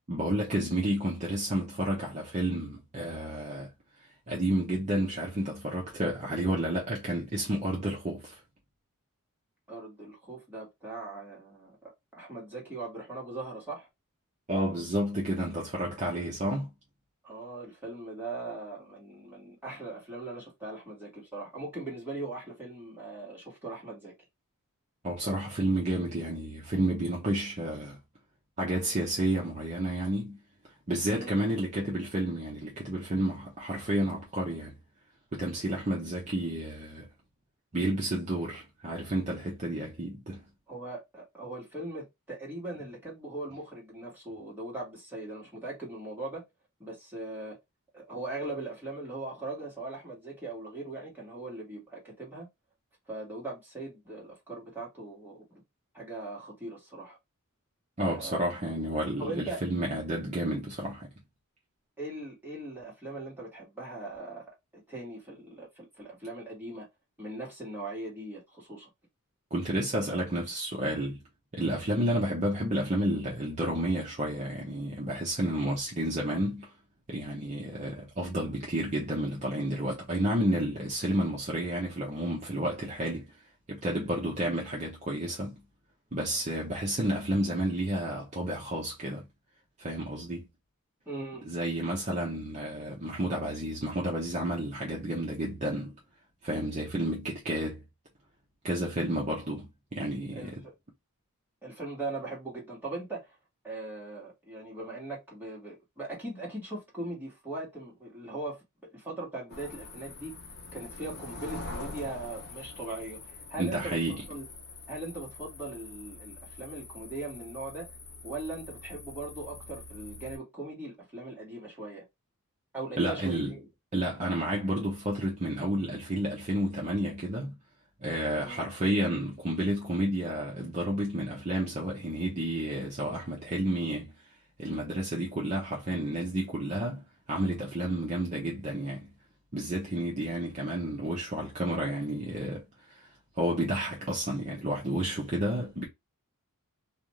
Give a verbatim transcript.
بقول لك يا زميلي، كنت لسه متفرج على فيلم آه قديم جدا. مش عارف انت اتفرجت عليه ولا لأ. كان اسمه أرض الخوف. أرض الخوف ده بتاع آه، أحمد زكي وعبد الرحمن أبو زهرة، صح؟ اه بالظبط كده، انت اتفرجت عليه صح؟ اه، الفيلم ده من من أحلى الأفلام اللي أنا شفتها لأحمد زكي بصراحة. ممكن بالنسبة لي هو أحلى فيلم آه، شفته لأحمد زكي. هو بصراحة فيلم جامد، يعني فيلم بيناقش آه حاجات سياسية معينة يعني. بالذات مم. كمان اللي كاتب الفيلم، يعني اللي كاتب الفيلم ح- حرفيا عبقري يعني. وتمثيل أحمد زكي آه بيلبس الدور. عارف انت الحتة دي أكيد. هو هو الفيلم تقريبا اللي كاتبه هو المخرج نفسه داوود عبد السيد، أنا مش متأكد من الموضوع ده. بس آه، هو أغلب الأفلام اللي هو أخرجها سواء لأحمد زكي أو لغيره يعني كان هو اللي بيبقى كاتبها. فداوود عبد السيد الأفكار بتاعته حاجة خطيرة الصراحة. اه آه، بصراحة يعني هو طب ال- انت الفيلم إعداد جامد بصراحة يعني. ايه ال... ايه الافلام اللي انت بتحبها تاني في ال... في, ال... في الافلام القديمه من نفس النوعيه دي خصوصا؟ كنت لسه أسألك نفس السؤال. الأفلام اللي أنا بحبها، بحب الأفلام ال- الدرامية شوية، يعني بحس إن الممثلين زمان يعني آه، أفضل بكتير جدا من اللي طالعين دلوقتي. أي نعم إن ال- السينما المصرية يعني في العموم في الوقت الحالي ابتدت برضو تعمل حاجات كويسة. بس آه، بحس إن أفلام زمان ليها طابع خاص كده. فاهم قصدي؟ امم زي مثلا آه، محمود عبد العزيز محمود عبد العزيز عمل حاجات جامدة جدا. فاهم؟ زي فيلم الكيت كات. كذا فيلم برضو يعني. الف... الفيلم ده انا بحبه جدا. طب انت آه يعني بما انك ب... ب... ب- اكيد اكيد شفت كوميدي في وقت م- اللي هو في الفتره بتاعت بدايه الالفينات دي، كانت فيها قنبله كوميديا مش طبيعيه. هل ده انت حقيقي. بتفضل هل انت بتفضل ال... الافلام الكوميديه من النوع ده، ولا انت بتحب برضو اكتر في الجانب الكوميدي الافلام القديمه شويه، او القديمه لا شويه؟ ال... لا انا معاك برضو. في فترة من اول ألفين ل ألفين وثمانية كده آه، مم. حرفيا قنبلة كوميديا اتضربت من افلام، سواء هنيدي آه، سواء احمد حلمي. المدرسة دي كلها، حرفيا الناس دي كلها عملت افلام جامدة جدا يعني. بالذات هنيدي، يعني كمان وشه على الكاميرا يعني آه، هو بيضحك اصلا يعني لوحده وشه كده.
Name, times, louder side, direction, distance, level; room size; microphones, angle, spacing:
voice 1, 0.1-3.7 4.3-8.4 14.5-16.7 25.0-28.0 28.6-30.4 30.9-34.7 35.3-37.1 37.7-40.4 58.0-61.1 69.5-71.2 71.5-76.7 77.1-83.3 83.7-85.6 86.1-89.2 89.8-90.5 91.4-95.9 96.4-97.8 98.6-100.6 113.6-114.2 123.0-123.5 123.9-127.5 128.0-134.1 134.6-139.1 139.5-143.1 143.3-145.8, right 1 dB, 30° right, 0.7 m, -31 dB
voice 2, 9.7-13.9 17.2-24.1 31.0-31.3 40.7-46.4 46.8-47.6 47.9-52.5 53.1-55.6 55.9-57.2 58.1-58.5 59.2-59.7 62.0-64.4 64.9-66.9 67.2-68.9 91.1-91.5 100.3-100.7 101.6-103.4 103.6-108.6 108.9-110.3 110.7-114.0 114.3-114.4 114.9-117.9 118.2-122.0 122.7-123.7 128.4-128.6, right 2 dB, 10° right, 1.4 m, -40 dB
sound 1, 109.5-120.4, left 3 dB, 45° left, 0.8 m, -44 dB
2.5 x 2.4 x 3.0 m
head